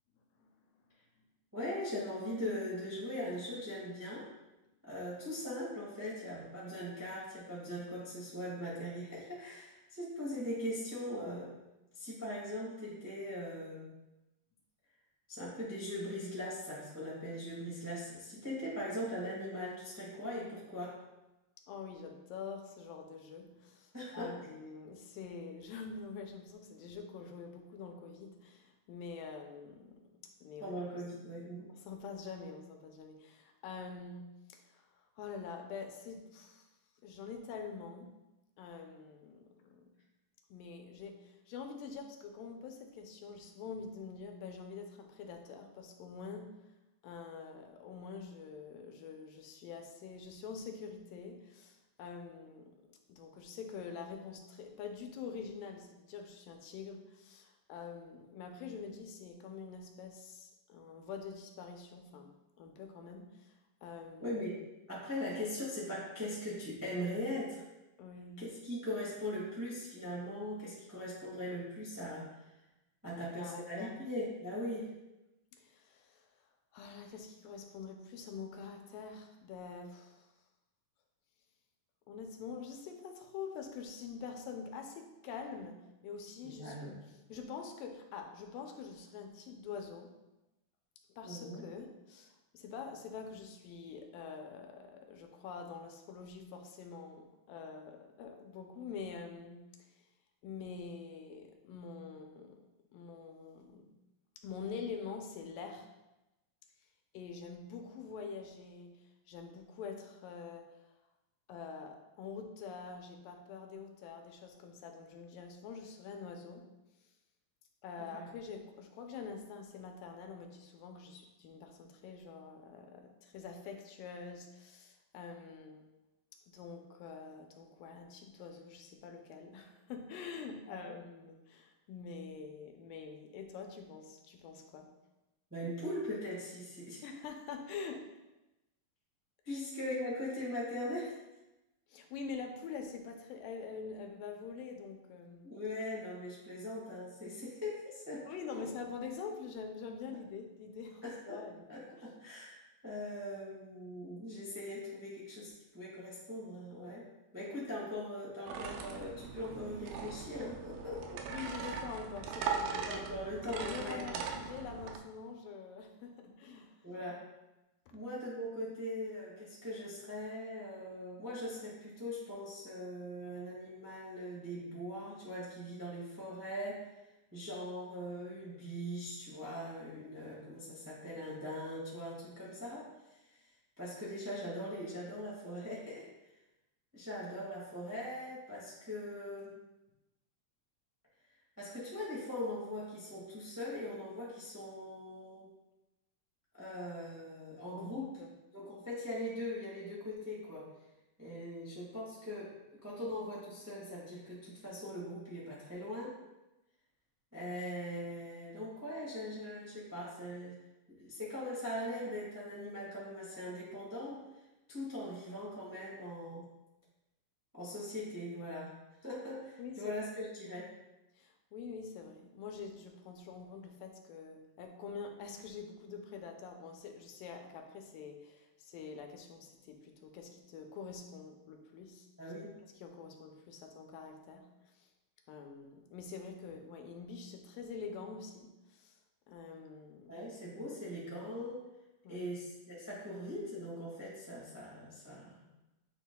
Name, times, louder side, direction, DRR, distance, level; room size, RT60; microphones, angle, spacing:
voice 1, 1.5-4.3 4.8-11.5 11.9-13.9 15.3-21.0 23.9-24.5 30.6-31.7 64.2-64.6 64.9-67.6 68.4-72.5 73.0-74.9 86.4-87.0 91.2-91.6 118.0-118.3 130.7-130.9 135.5-137.0 139.4-141.2 145.4-148.3 148.5-148.7 151.0-151.4 151.7-152.6 152.8-157.1 157.3-161.3 161.5-161.8 162.9-164.2 166.8-167.2 167.9-176.9 177.3-182.9 183.8-186.1 186.9-189.6 191.6-195.5 196.5-198.1 198.5-200.7 201.2-206.2 207.3-210.6 210.9-214.2 214.7-216.5 217.5-218.7 219.0-220.7 232.2-232.5 240.1-241.6 242.1-245.4, left 1 dB, 20° right, -6 dB, 0.3 m, -41 dB
voice 2, 21.7-30.0 30.4-30.7 31.8-34.9 35.2-36.7 37.0-38.1 38.6-39.9 40.5-46.5 47.0-62.3 62.6-63.6 63.8-64.4 68.0-68.4 73.1-74.0 75.6-76.3 76.7-80.3 82.1-90.1 91.2-99.6 100.4-102.6 102.9-103.9 104.4-105.9 107.1-109.0 109.3-110.7 111.5-116.7 117.8-125.9 126.5-134.9 137.0-138.1 139.5-139.6 141.9-145.5 148.2-152.1 161.3-163.0 163.5-166.8 167.9-168.0 197.7-198.3 219.6-220.0 221.2-232.1 232.8-234.5 234.8-234.9 235.3-238.9 239.3-240.2 242.0-242.3, left 5 dB, 80° left, 4 dB, 2.3 m, -46 dB
sound 1, 158.5-165.0, right 6 dB, 90° right, 2.4 m, -40 dB
9.0 x 4.9 x 2.3 m, 0.99 s
omnidirectional pair, 3.9 m